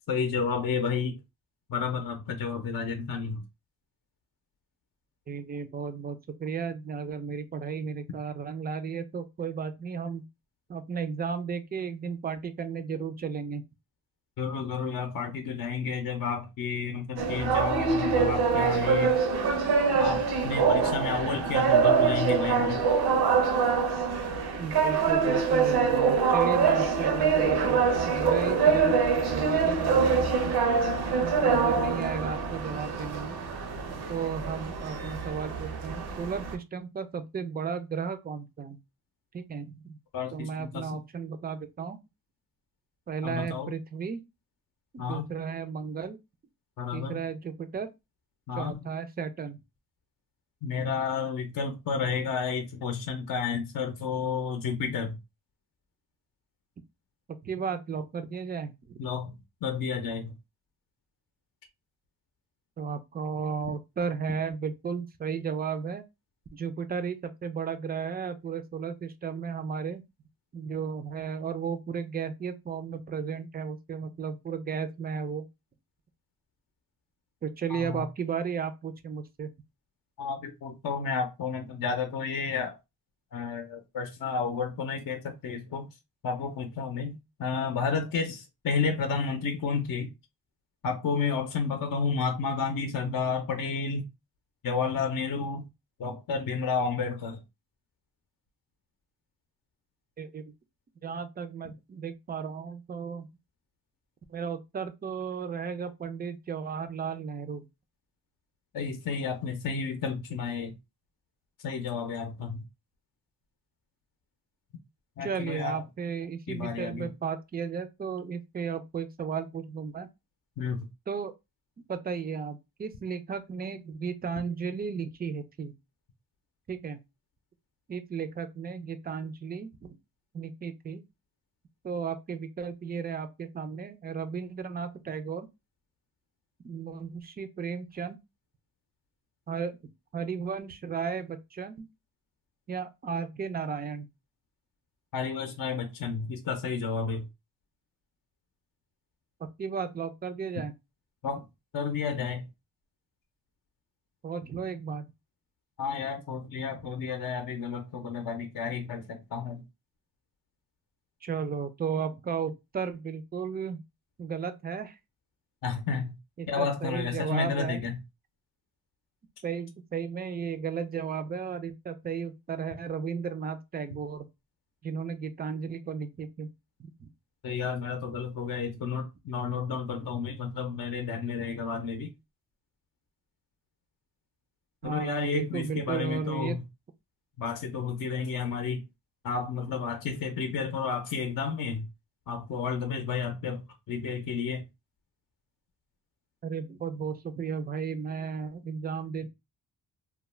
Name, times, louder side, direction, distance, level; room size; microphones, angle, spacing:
voice 1, 0.1-1.2 1.7-3.4 14.4-19.2 20.0-22.8 40.1-41.0 43.2-43.7 45.0-45.3 46.8-47.2 48.5-48.8 50.6-55.2 59.0-59.3 59.6-60.3 77.7-78.0 80.2-82.8 83.3-85.9 86.2-90.1 90.8-94.1 94.6-95.7 96.0-97.4 108.7-110.7 111.6-112.6 115.2-115.7 116.5-117.1 120.6-120.9 145.1-147.3 151.2-151.4 151.7-152.4 155.8-159.6 165.6-166.2 166.5-168.0 177.4-182.1 184.8-186.6 187.4-188.8 189.2-191.9 192.3-193.6 193.9-194.7, left 5 dB, 55° left, 0.6 m, -31 dB
voice 2, 5.3-10.2 10.7-13.6 24.6-29.0 29.3-30.6 31.2-33.4 34.1-38.8 39.3-40.0 40.3-42.0 43.1-44.2 44.9-46.2 46.9-47.9 48.6-49.6 52.0-52.1 57.4-59.0 62.8-66.0 66.5-70.0 70.5-75.5 77.4-79.5 100.2-100.4 101.0-103.3 104.3-107.7 115.2-120.1 121.1-121.3 121.9-125.7 126.7-127.0 127.9-130.0 130.3-131.0 131.8-135.5 136.6-138.2 139.5-139.8 140.1-141.9 142.7-144.1 149.6-150.7 154.2-155.1 161.2-163.8 164.2-165.0 166.4-167.8 169.4-174.3 174.8-176.5 176.8-177.1 184.8-186.6 196.4-199.3, right 6 dB, 25° right, 0.3 m, -34 dB
sound 1, 17.2-36.6, right 5 dB, 70° right, 0.7 m, -25 dB
2.3 x 2.1 x 3.1 m
cardioid pair, 105°, 39 cm